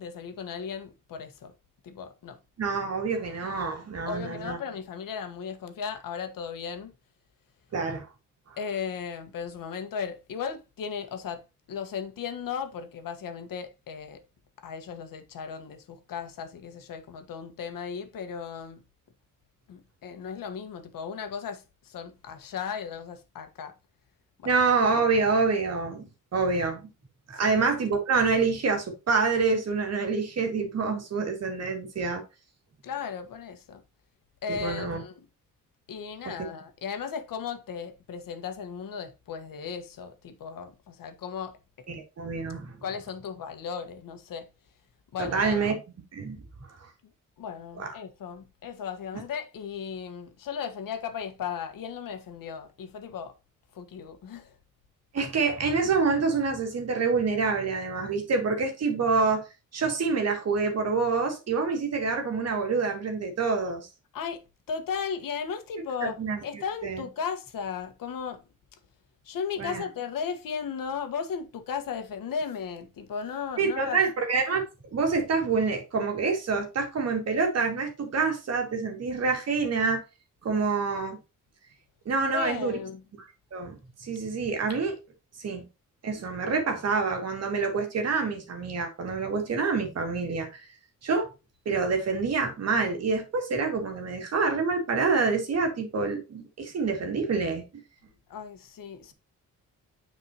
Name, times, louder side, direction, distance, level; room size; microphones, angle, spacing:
voice 1, 0.0-1.5 1.8-2.4 4.1-6.9 8.6-11.4 11.7-14.2 14.6-18.8 19.7-23.7 24.4-24.5 27.4-27.5 32.8-33.8 34.4-35.3 35.9-41.6 42.8-44.5 45.1-45.7 47.4-53.3 53.7-54.5 64.1-64.4 64.7-66.2 66.4-68.4 69.2-74.0 82.3-83.0 98.3-99.1, left 6 dB, 80° left, 1.5 m, -36 dB
voice 2, 2.6-4.6 7.7-8.1 24.4-26.9 27.3-32.2 34.5-35.0 36.3-36.4 41.9-42.8 45.2-45.8 46.1-46.4 47.8-47.9 55.1-59.4 59.7-63.9 66.0-67.0 69.6-69.9 73.6-80.0 80.4-81.2 82.1-82.8 83.5-85.0 85.4-85.7 86.0-90.7 91.0-91.3 91.7-97.8, right 4 dB, 50° right, 2.3 m, -27 dB
9.6 x 4.9 x 2.9 m
wide cardioid pair, 175°, 33 cm